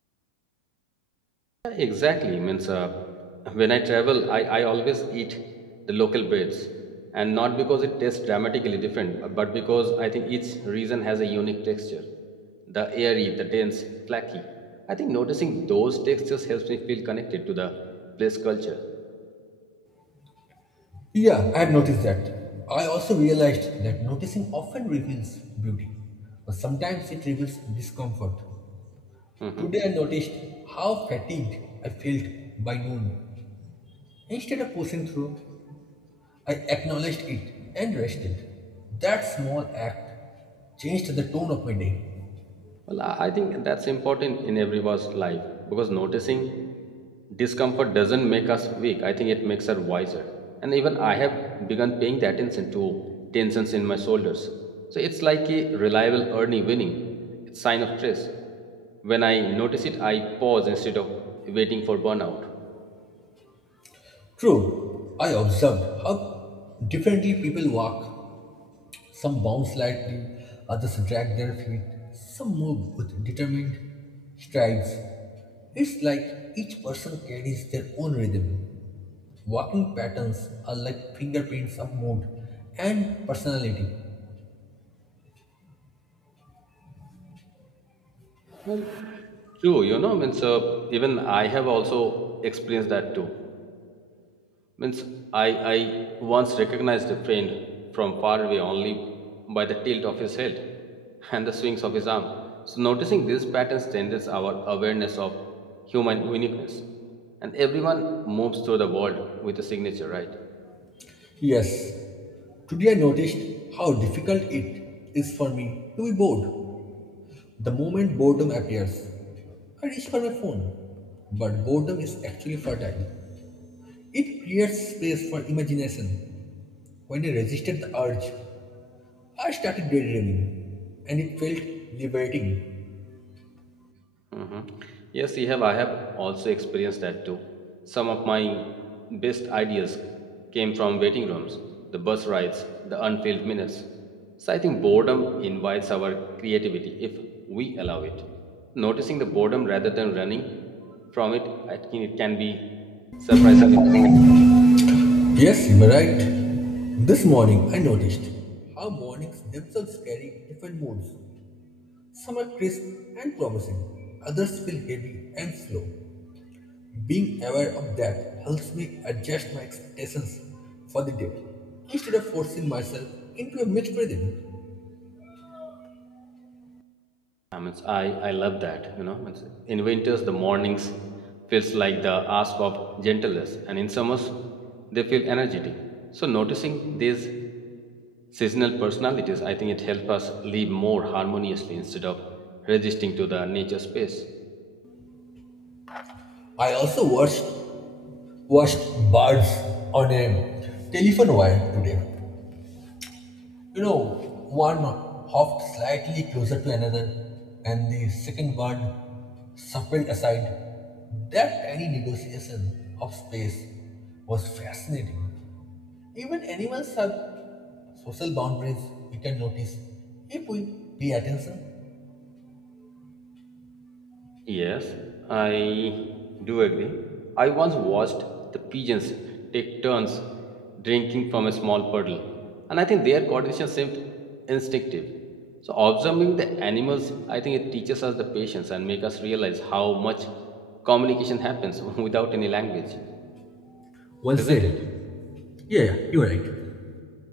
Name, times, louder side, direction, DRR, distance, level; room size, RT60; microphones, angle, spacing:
voice 1, 1.6-3.0 3.5-5.4 5.9-6.7 7.1-12.0 12.7-14.4 14.9-17.8 18.2-18.8 29.4-29.7 42.9-46.5 47.3-50.3 50.6-53.0 53.3-54.5 54.9-57.0 57.5-58.3 59.0-61.1 61.5-62.4 88.7-89.3 89.6-93.3 94.8-95.0 95.3-97.6 97.9-99.0 99.5-100.6 101.2-102.3 102.7-105.4 105.9-106.8 107.4-110.3 134.3-134.7 135.1-137.4 137.9-138.6 139.1-140.0 140.5-141.6 141.9-143.8 144.4-147.1 147.5-148.1 148.8-150.5 151.1-152.6 153.2-153.8 177.5-179.3 179.7-180.9 181.5-184.3 184.9-185.8 186.1-187.3 188.3-192.2 192.6-194.2 224.5-224.9 225.3-226.0 226.4-226.9 227.4-228.2 228.7-229.1 229.5-230.2 230.8-232.2 232.7-234.0 234.5-235.1 235.6-240.3 240.8-243.0 244.4-244.6, right 6 dB, 25° right, 7 dB, 2.0 m, -25 dB
voice 2, 21.1-25.9 26.5-28.4 29.6-32.3 32.6-33.1 34.3-35.4 36.5-38.4 39.0-40.0 40.8-42.0 64.0-64.7 65.2-66.3 66.8-68.1 68.9-71.9 72.1-73.8 74.4-75.0 75.7-78.6 79.5-82.3 82.8-83.9 87.0-87.4 88.5-89.0 111.1-111.9 112.7-114.8 115.1-116.5 117.3-119.1 119.8-120.7 121.3-126.4 127.1-128.3 129.4-130.6 131.0-132.6 153.1-158.3 158.8-161.1 162.1-176.8 194.8-224.5 226.4-226.5 243.7-244.7 245.2-246.7, left 1 dB, 5° left, 6 dB, 1.0 m, -25 dB
26.5 x 16.0 x 8.0 m, 2.2 s
supercardioid pair, 145°, 3 cm